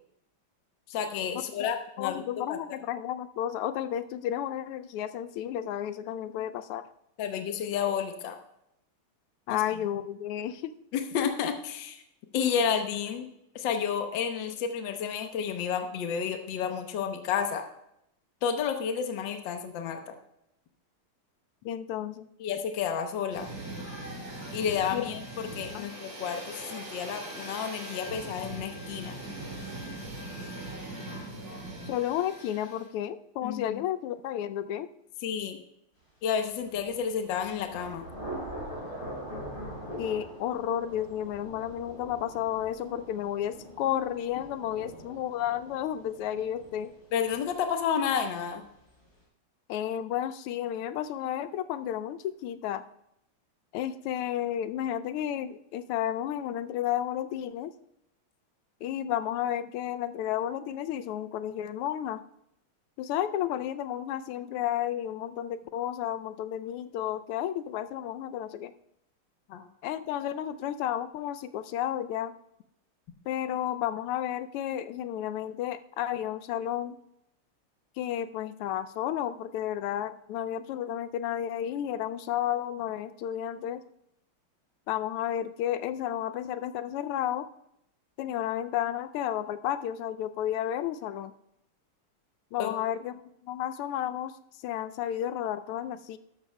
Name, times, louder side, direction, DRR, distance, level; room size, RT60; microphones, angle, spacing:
voice 1, 0.9-2.8 7.2-8.4 9.5-9.6 10.9-12.0 12.3-13.3 13.5-17.6 18.4-20.1 22.4-23.5 24.5-29.2 33.4-33.8 35.2-35.6 36.2-38.0 47.1-48.6 69.5-69.6 92.6-92.7, left 7 dB, 65° left, 5 dB, 1.5 m, -31 dB
voice 2, 2.0-6.8 9.5-10.7 21.6-22.3 24.9-25.1 25.7-25.9 31.9-34.9 40.0-46.9 49.7-52.9 53.7-57.7 58.8-62.2 63.0-68.7 69.8-72.4 73.3-77.0 78.0-83.8 84.9-87.5 88.2-91.3 92.5-94.3 94.6-96.2, left 11 dB, 90° left, 12 dB, 1.5 m, -32 dB
sound 1, 23.3-32.9, right 1 dB, 80° right, 3.7 m, -40 dB
Thunder / Rain, 36.6-48.2, equal, 30° left, 4.9 m, -43 dB
12.5 x 12.0 x 2.2 m, 0.79 s
omnidirectional pair, 2.4 m